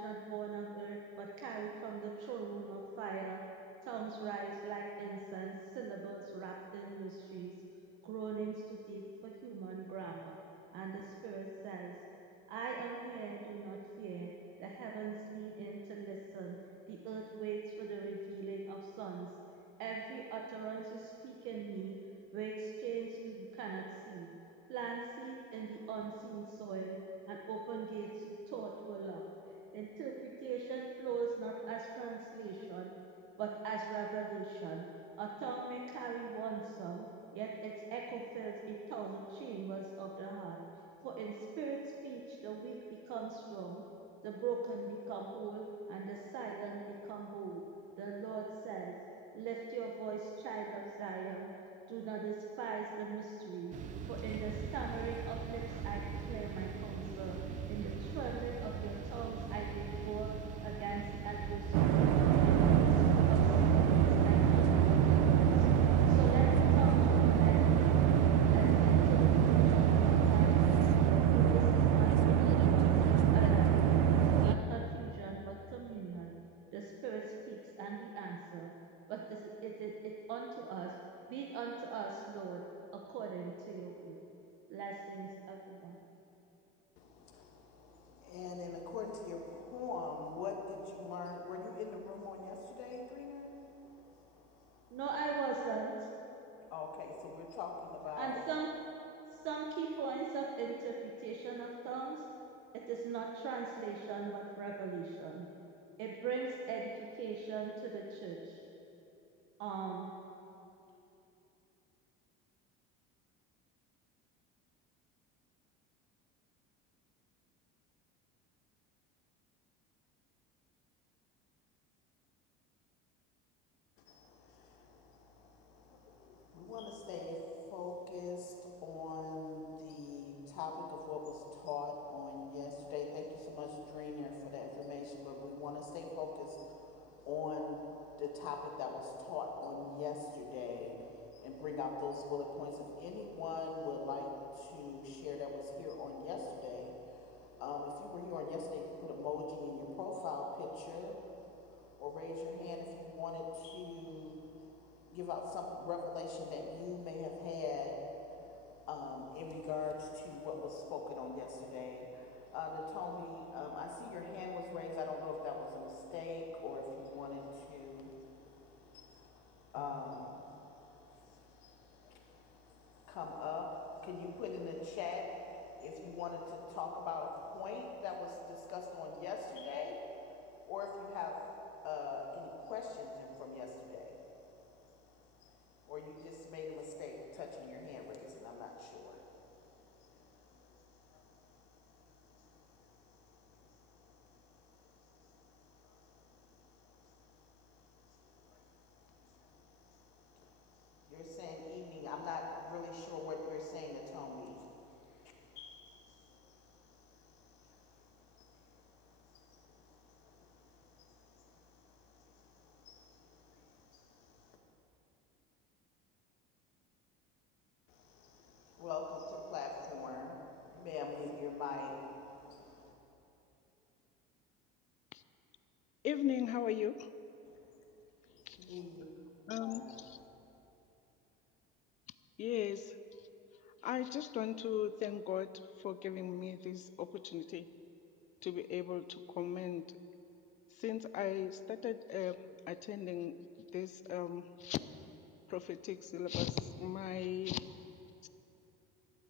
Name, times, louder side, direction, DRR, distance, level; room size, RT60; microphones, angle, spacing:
voice 1, 0.0-3.4 3.8-7.5 8.0-10.4 10.7-12.0 12.5-14.3 14.6-16.6 16.9-19.3 19.8-22.0 22.3-24.3 24.7-27.0 27.3-29.2 29.7-32.9 33.4-34.9 35.2-40.6 41.0-43.8 44.2-47.6 48.0-48.9 49.3-51.5 51.9-53.7 54.1-60.3 60.6-65.7 66.0-68.2 68.5-71.0 71.3-74.0 74.4-76.3 76.7-78.7 79.1-81.0 81.3-82.6 82.9-84.2 84.7-86.0 94.9-96.1 98.2-98.7 99.3-102.2 102.7-105.5 106.0-108.6 109.6-110.1, right 5 dB, 65° right, 1 dB, 1.2 m, -41 dB
sound 1, 53.7-71.1, right 7 dB, 35° right, 0.6 m, -41 dB
sound 2, 61.7-74.5, right 9 dB, 90° right, 0.7 m, -26 dB
voice 2, 87.0-95.0 96.5-98.4 99.3-99.5 124.1-214.6 217.9-222.9 227.5-227.6 228.3-229.1 229.6-230.3, left 4 dB, 85° left, 2 dB, 2.0 m, -44 dB
voice 3, 226.0-227.1 228.5-228.8 229.5-229.9 232.4-232.9 233.8-235.5 235.8-237.7 238.4-239.9 240.8-242.4 242.7-243.4 243.7-244.8 245.5-247.6, left 12 dB, 35° left, 14 dB, 0.4 m, -38 dB
12.5 x 7.8 x 8.5 m, 3.0 s
cardioid pair, 145°, 21 cm